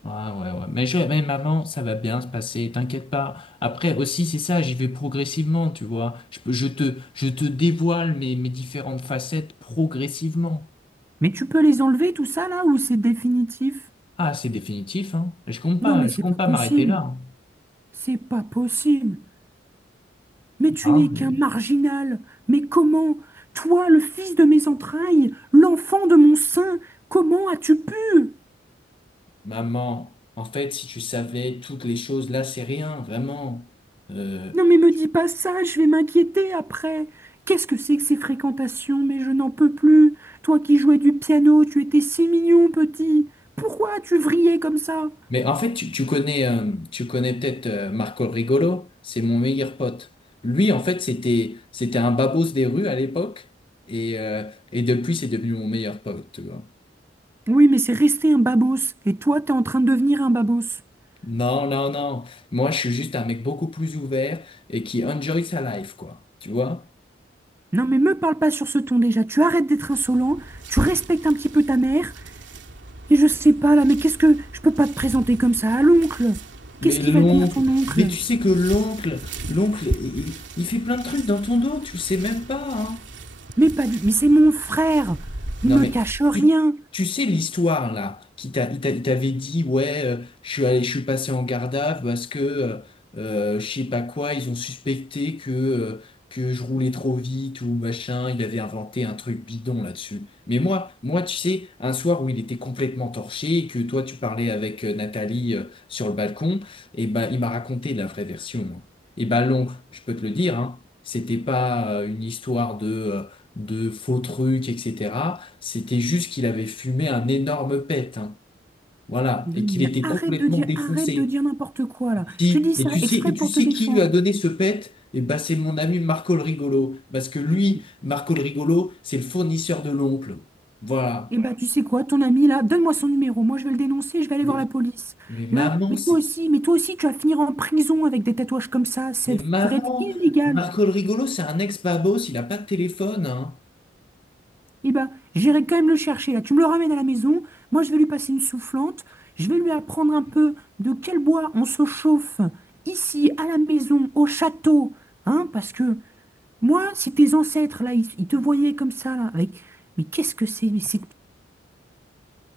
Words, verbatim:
Ouais, ouais, ouais. Mais, je, mais maman, ça va bien se passer, t'inquiète pas. Après, aussi, c'est ça, j'y vais progressivement, tu vois. Je, peux- je te, je te dévoile mes, mes différentes facettes progressivement. Mais tu peux les enlever tout ça là ou c'est définitif? Ah, c'est définitif, hein. Je compte Non, pas, mais je c'est compte pas pas m'arrêter là, possible. hein. C'est pas possible. Mais tu Ah, n'es qu'un mais... marginal. Mais comment? Toi, le fils de mes entrailles, l'enfant de mon sein, comment as-tu pu? Maman, en fait, si tu savais toutes les choses, là, c'est rien, vraiment. Euh, Non, mais me dis pas ça, je vais m'inquiéter après. Qu'est-ce que c'est que ces fréquentations? Mais je n'en peux plus. Toi qui jouais du piano, tu étais si mignon, petit. Pourquoi tu vrillais comme ça? Mais en fait, tu, tu connais, euh, tu connais peut-être euh, Marco Rigolo, c'est mon meilleur pote. Lui, en fait, c'était, c'était un babos des rues à l'époque, et, euh, et depuis, c'est devenu mon meilleur pote, tu vois. Oui, mais c'est resté un babos. Et toi, t'es en train de devenir un babos. Non, non, non. Moi, je suis juste un mec beaucoup plus ouvert et qui enjoy sa life, quoi. Tu vois? Non, mais me parle pas sur ce ton déjà. Tu arrêtes d'être insolent, tu respectes un petit peu ta mère. Et je sais pas là, mais qu'est-ce que. Je peux pas te présenter comme ça à l'oncle. Qu'est-ce Mais qu'il va dire l'oncle, ton mais oncle? tu sais que l'oncle, l'oncle, il, il fait plein de trucs dans ton dos, tu sais même pas, hein. Mais pas du. Mais c'est mon frère. Il Non me mais cache tu, rien. tu sais l'histoire là, qui t'a, il t'a- il t'avait dit ouais, euh, je suis allé, je suis passé en garde à vue parce que euh, euh, je sais pas quoi, ils ont suspecté que euh, que je roulais trop vite ou machin, il avait inventé un truc bidon là-dessus. Mais moi, moi tu sais, un soir où il était complètement torché et que toi tu parlais avec euh, Nathalie euh, sur le balcon, et ben il m'a raconté la vraie version, hein. Et ben l'oncle, je peux te le dire, hein, c'était pas euh, une histoire de euh, de faux trucs, et cetera. C'était juste qu'il avait fumé un énorme pet, hein. Voilà, et qu'il Mais était arrête de complètement dire, arrête de défoncé. dire n'importe quoi là. Je Si, dis et ça tu sais, et exprès tu pour te sais qui lui a défendre. donné ce pet? Et bah c'est mon ami Marco le Rigolo. Parce que lui, Marco le Rigolo, c'est le fournisseur de l'oncle. Voilà. Et bah tu sais quoi, ton ami là, donne-moi son numéro. Moi je vais le dénoncer, je vais aller voir la Mais, police. mais Là, maman, mais toi c'est- aussi, mais toi aussi tu vas finir en prison avec des tatouages comme ça. Ça mais devrait être maman, illégal. Marco le Rigolo, c'est un ex-babos, il a pas de téléphone, hein. Eh ben, j'irai quand même le chercher là. Tu me le ramènes à la maison. Moi, je vais lui passer une soufflante. Je vais lui apprendre un peu de quel bois on se chauffe ici, à la maison, au château. Hein, parce que moi, si tes ancêtres là, ils, ils te voyaient comme ça, là, avec. Mais qu'est-ce que c'est? Mais c'est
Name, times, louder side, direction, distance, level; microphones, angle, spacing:
voice 1, 0.0-10.7 14.2-17.3 20.8-21.4 29.4-30.1 30.4-33.7 34.1-34.6 45.3-50.1 50.4-53.4 53.9-56.7 61.2-66.9 76.8-83.0 85.6-86.0 86.3-86.5 86.9-108.8 109.2-110.8 111.1-118.4 119.1-121.3 122.4-130.4 130.8-131.3 134.4-134.6 135.3-136.2 139.3-140.2 140.5-143.6, left 2 dB, 30° left, 0.6 m, -25 dB
voice 2, 11.2-13.8 15.8-16.1 16.5-17.0 18.0-19.2 20.6-23.2 23.6-28.3 34.5-37.1 37.5-43.3 43.6-45.1 57.5-60.8 67.7-72.1 73.1-76.4 76.8-78.2 83.6-85.2 85.6-86.8 119.5-124.0 131.3-134.9 135.5-140.7 144.8-147.5 147.7-149.0 149.4-152.6 152.9-154.9 155.3-156.0 156.6-159.6 160.0-161.1, right 1 dB, 15° right, 0.4 m, -20 dB
sound 1, 69.8-86.4, right 1 dB, 80° right, 2.7 m, -36 dB
head